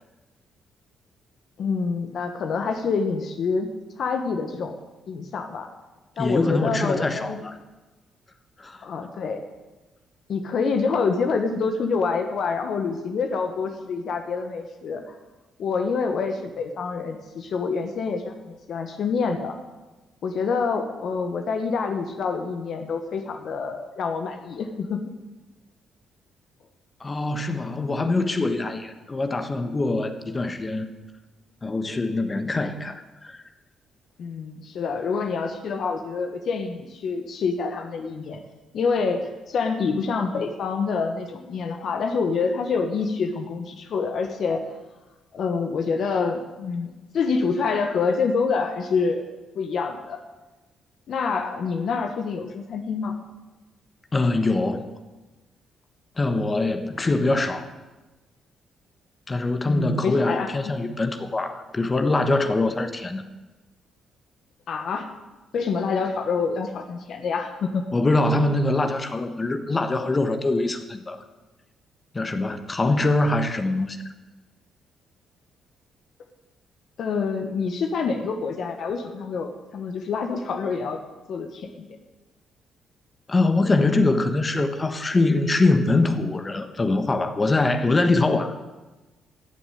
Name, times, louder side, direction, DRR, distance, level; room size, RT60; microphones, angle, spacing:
voice 1, 1.6-3.7 4.0-4.7 5.1-5.7 6.2-7.4 8.8-9.4 10.3-15.1 15.6-19.6 20.2-25.0 34.2-38.4 38.7-44.6 45.3-49.3 49.5-50.2 51.1-53.2 59.7-60.5 64.7-65.1 65.5-67.8 77.0-81.0 81.3-82.0, left 5 dB, 65° left, 5 dB, 1.3 m, -27 dB
voice 2, 6.2-7.6 8.6-8.8 27.0-30.9 31.6-33.4 54.1-54.9 56.2-57.7 59.3-63.2 67.9-71.2 72.1-74.0 83.3-88.5, left 2 dB, 25° left, 8 dB, 1.2 m, -23 dB
14.5 x 7.3 x 9.2 m, 1.2 s
cardioid pair, 90°, 0 cm